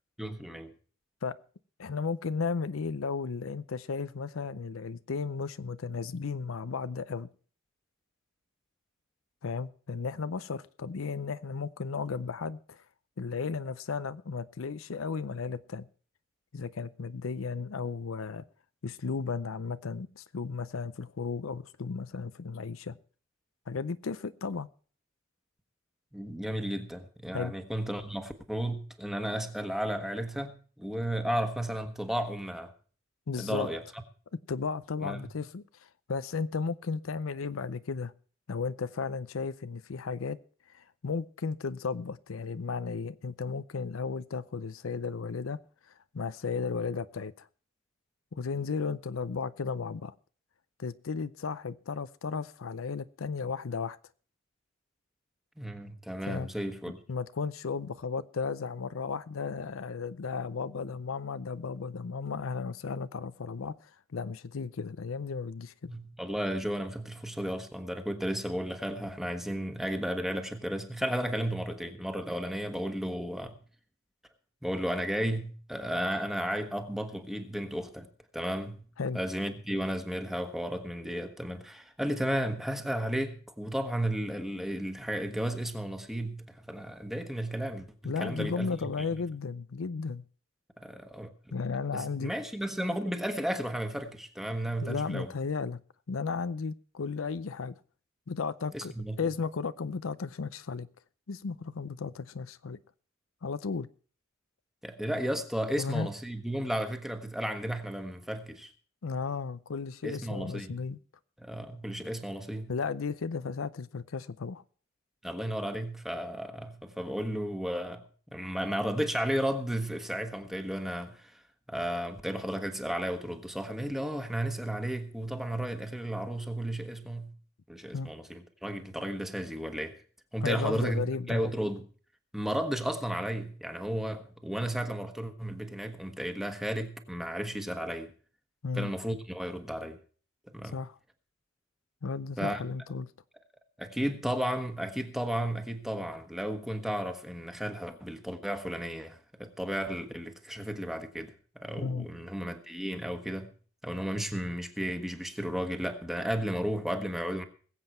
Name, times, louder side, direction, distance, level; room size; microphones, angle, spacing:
voice 1, 0.2-0.7 26.1-32.7 33.4-33.8 35.0-35.3 55.6-57.0 65.9-73.6 74.6-78.1 78.3-78.8 79.1-88.9 90.8-91.3 91.9-95.3 98.7-99.2 104.8-108.7 110.0-110.8 111.4-112.7 115.2-118.0 118.3-121.4 121.7-127.3 127.7-130.0 130.3-131.8 132.3-138.1 138.7-140.0 140.5-140.8 142.4-142.6 143.8-153.5 153.8-157.4, equal, ahead, 1.4 m, -33 dB
voice 2, 1.8-7.3 9.4-12.8 13.2-15.9 16.5-18.4 18.8-23.0 23.7-24.7 27.3-27.5 33.3-33.7 34.5-35.6 36.1-38.1 38.5-40.4 40.7-45.6 46.1-47.5 48.3-50.1 50.8-54.0 56.3-56.5 57.1-63.7 64.1-65.9 79.0-79.2 88.0-90.2 91.5-92.3 94.8-95.8 96.1-97.8 98.3-98.9 99.2-100.9 101.3-102.8 103.4-103.9 105.8-106.1 109.0-111.0 112.7-114.6 127.9-128.1 130.4-131.4 138.6-138.9 140.7-140.9 142.0-143.1 151.8-152.1, left 5 dB, 80° left, 0.6 m, -34 dB
21.0 x 7.9 x 4.4 m
head